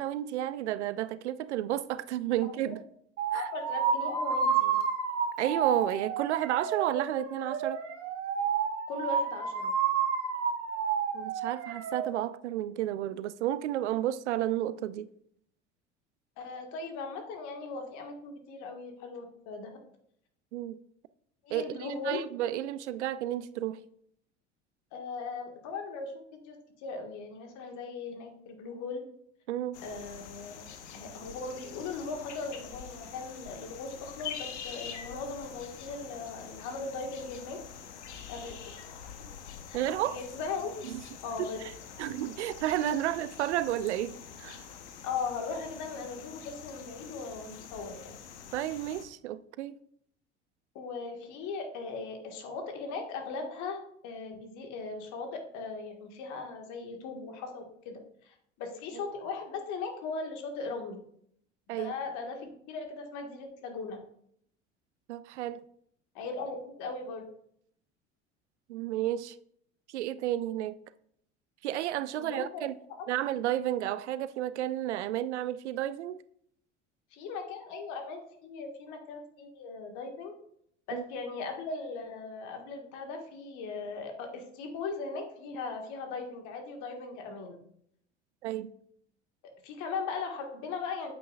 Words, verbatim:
وانت يعني ده ده, ده تكلفة الباص اكتر من كده. عشرة آلاف جنيه انا وانتي. ايوه يعني كل واحد عشرة ولا احنا اتنين عشرة؟ كل واحد عشرة. مش عارفة، حاساها تبقى اكتر من كده برضو، بس ممكن نبقى نبص على النقطة دي. آه طيب عامة يعني هو في أماكن كتير قوي حلوة في دهب. مم. ايه في إيه بلو اللي هول. طيب ايه اللي مشجعك ان انت تروحي؟ آه طبعا أنا بشوف فيديوز كتير قوي، يعني مثلا زي هناك في البلو هول. مم. آه هو بيقولوا إن هو حجر يعني مكان للغوص أصلا، بس آه، يعني معظم الغواصين اللي اللي عملوا دايفنج هناك آه، غرقوا. غيرهم؟ يعني بس أنا عندي اه غرقوا. احنا هنروح نتفرج ولا ايه؟ اه هروح كده أنا أشوفه بس من بعيد ونصور يعني. طيب ماشي اوكي. وفي آه، الشواطئ هناك أغلبها آه، بيزي... آه، شواطئ آه، يعني فيها زي طوب وحصى وكده. بس في شاطئ واحد بس هناك هو اللي شاطئ رملي. ايوه. ده ده ده في جزيرة كده اسمها جزيرة لاجونا. طب حلو. هيبقى لذيذ قوي برضه. ماشي. في ايه تاني هناك؟ في اي انشطة يعني ممكن ممكن بقى نعمل دايفنج او حاجة في مكان امان نعمل فيه دايفنج؟ في مكان، أيوة أمان، في في مكان فيه آه، دايفنج. بس مم. يعني قبل ال قبل البتاع ده في آه، الثري بولز هناك فيها فيها دايفنج عادي ودايفنج أمان. ايوه. في كمان بقى لو حبينا بقى يعني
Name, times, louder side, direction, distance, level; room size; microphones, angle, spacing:
voice 1, 0.0-2.8 3.3-3.4 5.4-7.8 11.1-15.1 20.5-20.8 21.5-23.8 29.5-29.8 39.7-40.2 40.9-41.0 41.4-41.5 42.0-44.7 48.5-49.8 58.9-59.1 61.7-61.9 65.1-65.6 68.7-69.4 69.9-70.8 71.6-72.7 73.1-76.2 80.9-81.0 88.4-88.7, right 12 dB, 75° right, 0.5 m, -32 dB
sound 1, 3.2-12.1, right 6 dB, 45° right, 1.5 m, -30 dB
voice 2, 3.3-4.7 8.9-9.7 16.4-19.7 21.4-22.2 24.9-29.0 29.8-30.6 30.9-37.6 38.3-38.6 38.9-39.1 39.7-40.9 41.2-41.6 45.0-48.1 50.8-58.0 58.2-61.0 61.7-64.0 66.1-67.2 72.2-72.6 77.1-80.3 80.9-87.6 89.6-91.1, left 4 dB, 55° left, 1.9 m, -38 dB
sound 2, 29.7-49.1, left 8 dB, 75° left, 1.1 m, -46 dB
8.3 x 8.0 x 2.5 m
figure-of-eight pair, 70°, 35 cm